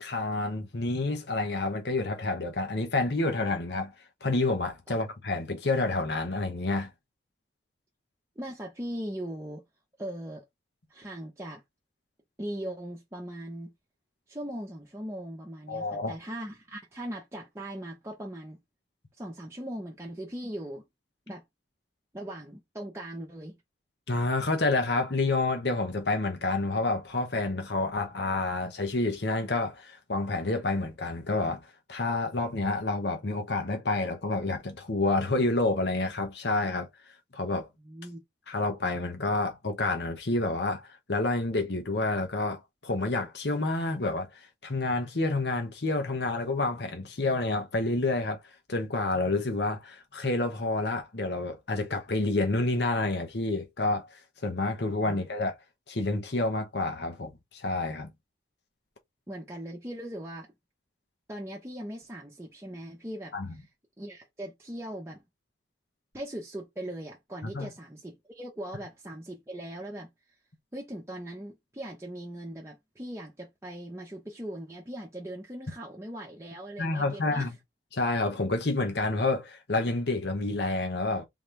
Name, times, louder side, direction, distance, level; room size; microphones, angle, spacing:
voice 1, 0.0-3.9 4.2-6.9 15.7-16.1 24.1-36.9 37.3-37.7 38.5-48.4 48.7-55.6 55.9-58.1 63.3-63.5 67.4-67.7 76.8-77.5 77.9-81.2, left 2 dB, 65° left, 1.0 m, -29 dB
voice 2, 8.4-9.6 10.0-10.4 10.9-11.6 12.4-13.7 14.3-18.6 19.2-20.8 21.3-21.4 22.1-23.5 37.8-38.2 59.3-60.5 61.3-63.3 64.0-65.2 66.1-70.1 70.7-77.5, right 1 dB, 15° right, 0.8 m, -39 dB
3.8 x 2.9 x 3.3 m
head